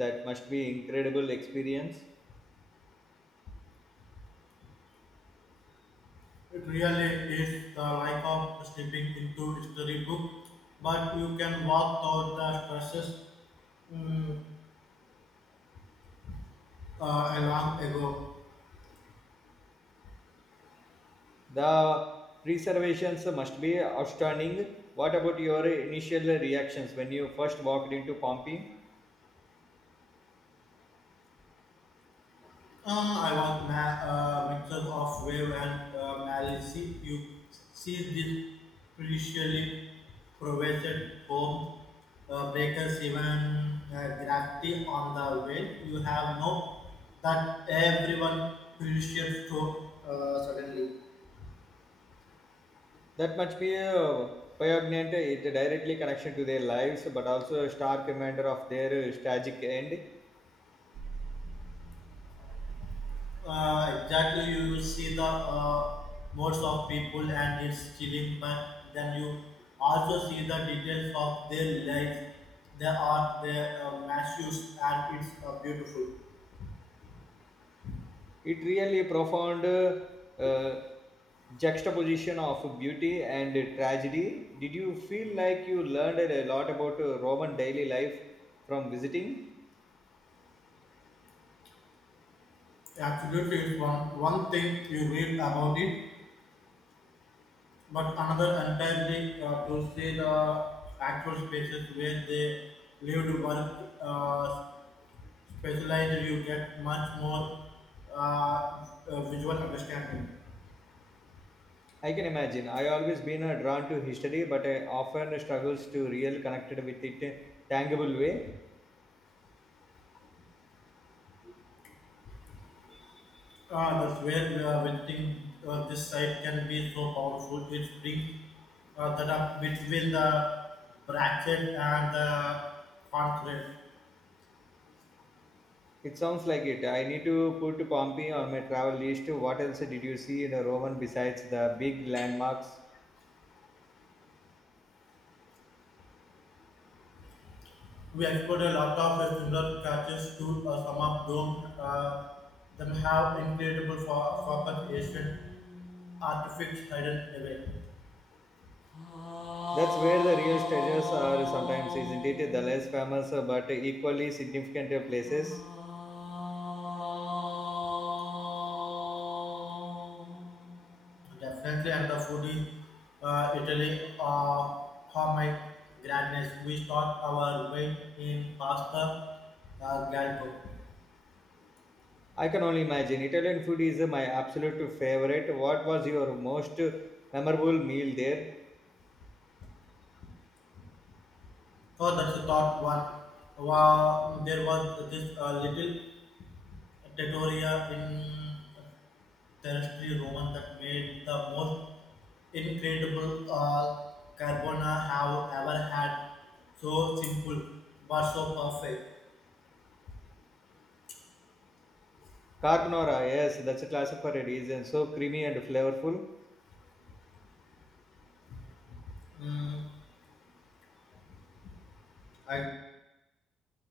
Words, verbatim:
That must be incredible experience. It really is the like of stepping into a storybook, but you can walk out the stresses mm, uh, a long ago. The preservations must be outstanding. What about your initial reactions when you first walked into Pompeii? Uh, I want ma- uh, mixture of wave and uh, malice. You see this preciously provided home uh, breakers, even uh, graffiti on the way. You have no that everyone precious to uh, suddenly. That must be uh, poignant. It directly connection to their lives, but also a stark reminder of their uh, tragic end. Uh, exactly, you see the uh, modes of people and it's chilling, but then you also see the details of their lives. They are their uh, massive and it's uh, beautiful. It really profound uh, juxtaposition of beauty and tragedy. Did you feel like you learned a lot about uh, Roman daily life from visiting? Absolutely, it's one one thing you read about it, but another entirely uh, to see the actual spaces where they lived, work, uh, specialized. You get much more uh, uh, visual understanding. I can imagine. I always been uh, drawn to history, but I often struggles to real connected with it tangible way. Ah, that's where uh, visiting uh, this site can be so powerful. It brings uh, that up between the bracket and the concrete. It sounds like it. I need to put Pompeii on my travel list. What else did you see in Roman besides the big landmarks? We export a lot of uh, similar catches to uh, some of them. Uh, them have incredible fo- focus Asian artifacts hidden away. That's where the real treasures are sometimes, isn't it? The less famous uh, but equally significant uh, places. Definitely, and the food in uh, Italy, uh, oh my gladness, we start our way in pasta uh, galto. I can only imagine. Italian food is uh, my absolute favorite. What was your most memorable meal there? Oh, that's the thought one. Wow, there was this uh, little trattoria in terrestrial Roman that made the most incredible uh, carbona have ever had. So simple, but so perfect. Carbonara, yes, that's a classic for a reason. So creamy and flavorful. Mm, I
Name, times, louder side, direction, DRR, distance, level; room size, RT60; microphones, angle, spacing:
voice 1, 0.0-1.9 21.5-22.0 22.4-24.7 25.0-28.7 53.2-54.3 54.6-60.0 78.4-80.0 80.4-80.8 81.5-88.1 88.7-89.4 112.0-117.4 117.7-118.4 122.9-123.1 136.0-142.7 159.7-165.6 182.4-187.0 187.3-188.5 212.6-216.2, left 1 dB, 10° left, 5 dB, 0.5 m, -30 dB
voice 2, 6.5-10.2 10.8-13.1 13.9-14.3 17.0-18.1 32.8-37.2 37.7-38.3 39.0-39.7 40.4-41.0 41.3-41.6 42.3-46.6 47.2-48.4 48.8-49.7 50.0-50.9 63.4-65.9 66.3-68.6 68.9-69.4 69.8-72.1 72.7-76.0 93.0-95.9 97.9-100.6 101.0-102.5 103.0-104.6 105.6-107.5 108.1-110.2 123.7-128.3 129.0-130.5 131.1-132.6 133.1-133.6 148.1-152.2 152.8-155.3 156.2-157.6 171.4-172.7 173.2-174.7 175.1-175.6 176.0-179.1 179.8-180.5 192.0-193.1 193.6-195.9 197.2-198.6 199.6-201.7 202.5-203.9 204.4-206.1 206.8-207.6 208.1-209.0 219.4-219.8 222.5-222.7, left 3 dB, 80° left, 3 dB, 1.1 m, -31 dB
sound 1, 60.9-66.3, right 4 dB, 70° right, 1.0 m, -40 dB
sound 2, 154.3-156.7 158.9-163.1 165.2-171.4, left 4 dB, 50° left, 1.3 m, -37 dB
7.8 x 7.6 x 2.2 m, 1.0 s
cardioid pair, 90°, 0 cm